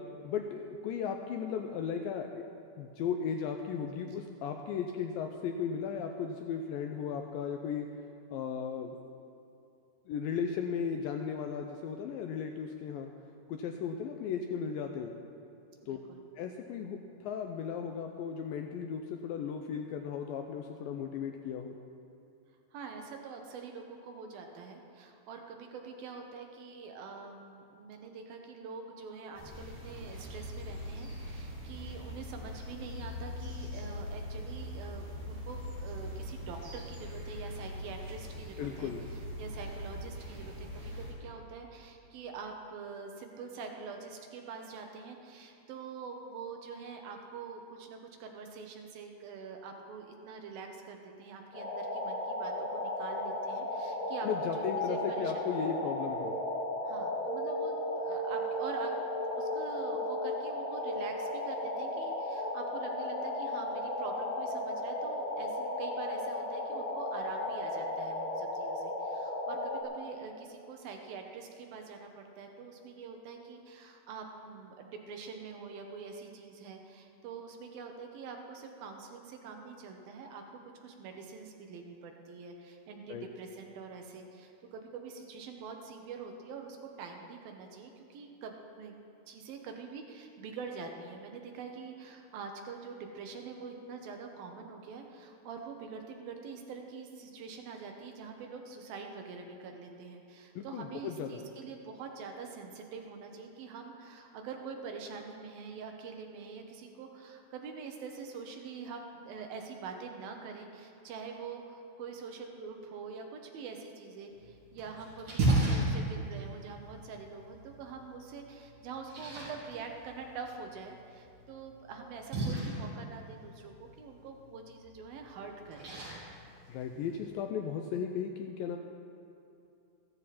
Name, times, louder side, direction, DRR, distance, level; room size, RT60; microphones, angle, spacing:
voice 1, 0.2-2.5 2.8-7.9 8.3-9.0 10.1-13.1 13.5-15.2 15.9-16.0 16.4-21.8 38.6-39.0 54.2-56.4 83.1-83.3 100.6-101.4 126.7-128.8, left 7 dB, 85° left, 4 dB, 2.1 m, -36 dB
voice 2, 15.8-16.2 22.7-55.6 56.8-59.0 59.3-89.0 89.3-126.0, right 5 dB, 70° right, 3 dB, 2.7 m, -45 dB
sound 1, 29.3-41.1, left 1 dB, 35° right, 3.8 m, -41 dB
sound 2, 51.5-69.8, left 1 dB, 50° left, 3.0 m, -35 dB
Splash splatter, 114.3-127.3, right 2 dB, 55° right, 5.0 m, -36 dB
15.0 x 14.0 x 4.2 m, 2.6 s
omnidirectional pair, 4.6 m